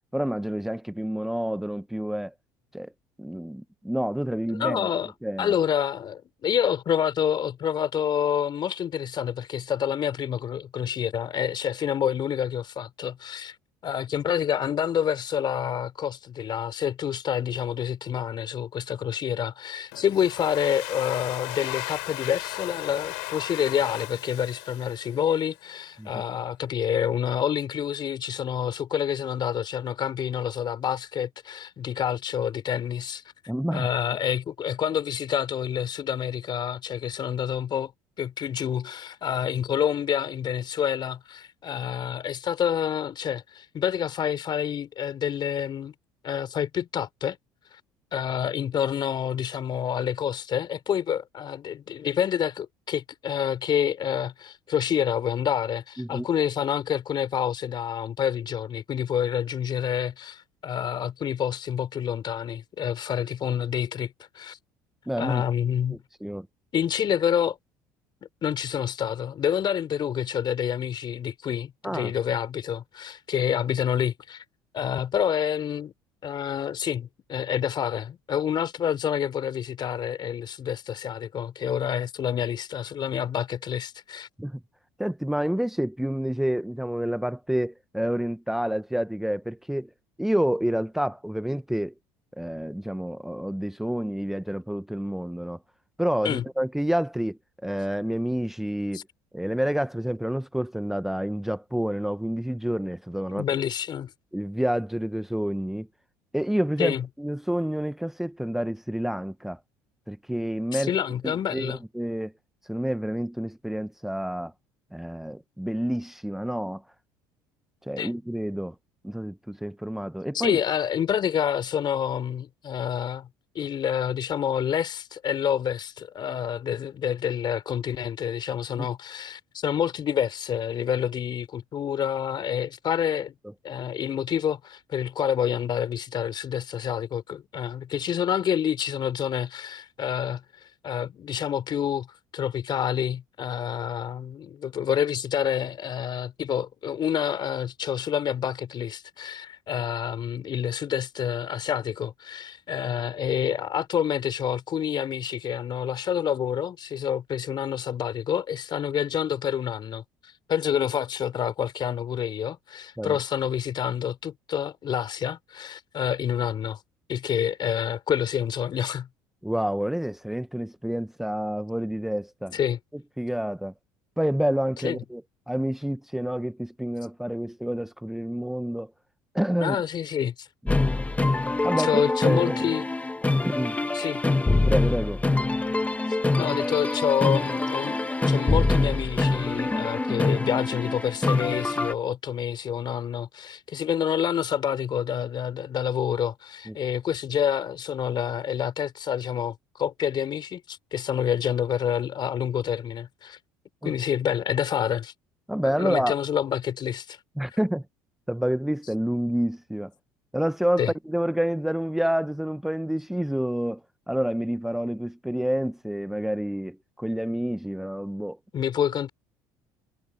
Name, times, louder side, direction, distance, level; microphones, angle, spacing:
voice 1, 0.1-2.3 2.7-2.9 3.2-4.9 5.2-5.5 26.0-26.1 33.5-33.9 56.0-56.3 65.1-65.4 65.9-66.5 71.8-72.1 84.4-84.6 85.0-89.9 90.2-91.9 92.4-95.6 96.0-99.0 99.3-103.4 104.3-105.9 106.3-109.6 110.1-110.9 111.2-112.3 112.7-114.5 114.9-116.8 117.9-118.7 119.0-120.6 128.8-128.9 163.0-163.1 169.4-172.6 173.2-173.7 174.2-175.2 175.5-178.9 179.3-179.8 180.7-180.9 181.2-181.3 181.6-182.7 183.4-183.8 184.6-185.2 196.7-196.8 203.8-203.9 205.5-206.1 207.4-207.8 208.3-209.9 210.3-213.8 214.1-218.4, equal, 5° right, 1.0 m, -28 dB
voice 2, 4.5-5.1 5.4-13.6 13.8-33.2 33.7-37.9 38.2-45.9 46.2-47.4 48.1-64.6 65.2-66.0 66.7-67.6 68.4-74.4 74.7-75.9 76.2-84.3 96.2-96.4 98.9-99.0 103.3-104.1 106.8-107.1 110.7-111.8 118.0-118.1 120.3-123.3 123.6-133.3 133.6-140.4 140.8-142.1 142.3-166.8 167.1-169.1 172.5-172.8 174.8-175.0 179.6-180.5 181.8-182.9 183.9-184.2 186.4-188.0 188.3-203.4 203.8-205.1 205.6-207.2 210.8-210.9 218.5-219.1, left 9 dB, 45° left, 5.3 m, -28 dB
Domestic sounds home sounds, 19.9-25.5, left 34 dB, 75° left, 5.1 m, -36 dB
sound 1, 180.7-191.9, left 2 dB, 15° left, 1.8 m, -25 dB
hypercardioid pair, 70°, 10 cm